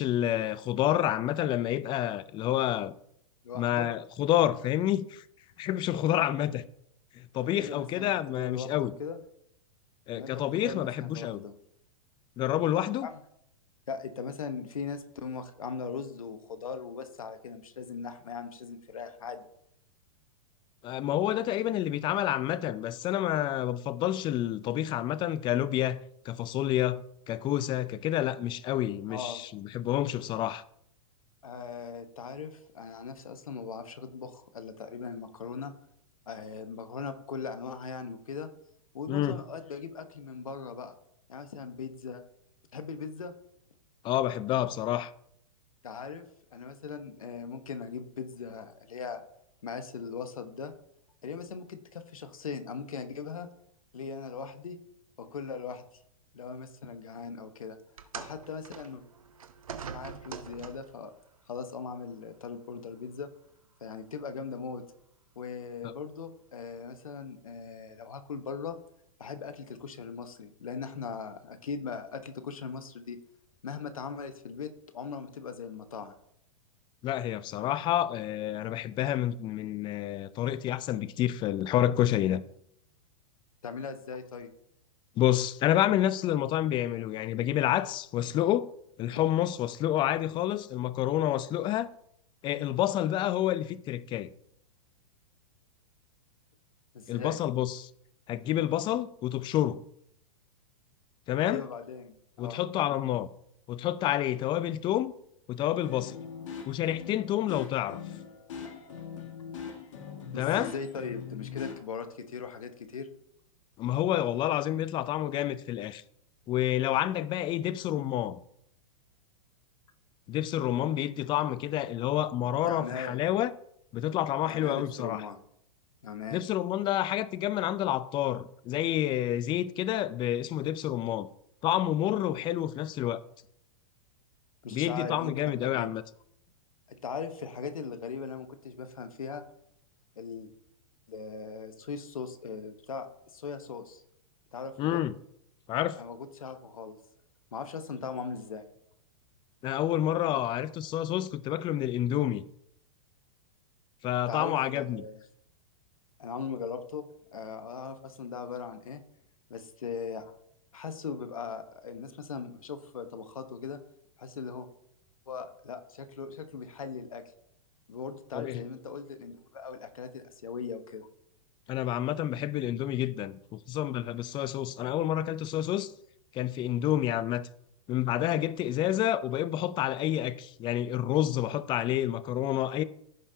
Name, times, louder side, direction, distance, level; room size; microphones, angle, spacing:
voice 1, 0.0-2.9 3.5-5.2 5.6-6.7 7.2-8.9 10.1-11.4 12.4-13.1 20.8-30.6 39.1-39.4 44.0-45.1 65.8-65.9 77.0-82.4 85.2-88.7 89.0-91.9 92.4-94.3 97.1-97.9 98.3-99.8 101.3-101.6 102.4-103.3 103.7-105.1 105.5-106.1 106.7-108.0 110.4-110.7 113.8-116.0 116.5-118.4 120.3-123.5 123.9-125.2 126.3-131.3 131.6-133.2 134.7-136.0 144.8-145.1 145.7-146.0 149.6-152.4 154.0-155.0 168.3-168.6 171.7-175.9 176.3-177.5 177.9-182.8, left 12 dB, 25° left, 0.5 m, -29 dB
voice 2, 3.4-3.9 7.4-9.2 10.1-11.5 13.0-13.2 13.9-19.5 29.1-29.4 31.4-35.7 36.3-38.5 38.9-40.9 41.3-42.2 42.7-43.3 45.8-49.2 49.6-50.7 51.2-53.5 53.9-54.8 55.2-55.8 56.3-57.8 58.1-59.0 59.9-61.1 61.5-63.3 63.8-64.8 65.4-68.8 69.2-73.2 73.6-76.2 83.6-84.5 96.9-97.4 101.5-102.6 110.3-113.1 122.6-123.2 124.5-125.4 126.0-126.4 134.6-135.9 136.9-139.4 140.2-140.5 141.1-143.1 143.3-144.0 144.5-145.0 146.0-147.0 147.5-148.6 150.3-150.5 154.3-155.2 156.2-159.0 159.5-160.3 160.7-163.8 164.2-164.7 165.3-167.2 167.9-171.1, left 6 dB, 80° left, 1.1 m, -39 dB
sound 1, 58.0-61.0 62.0-62.2 63.0-63.1, right 6 dB, 85° right, 0.8 m, -43 dB
sound 2, 105.7-111.7, left 7 dB, 65° left, 1.8 m, -42 dB
15.0 x 5.3 x 2.8 m
hypercardioid pair, 110°, 18 cm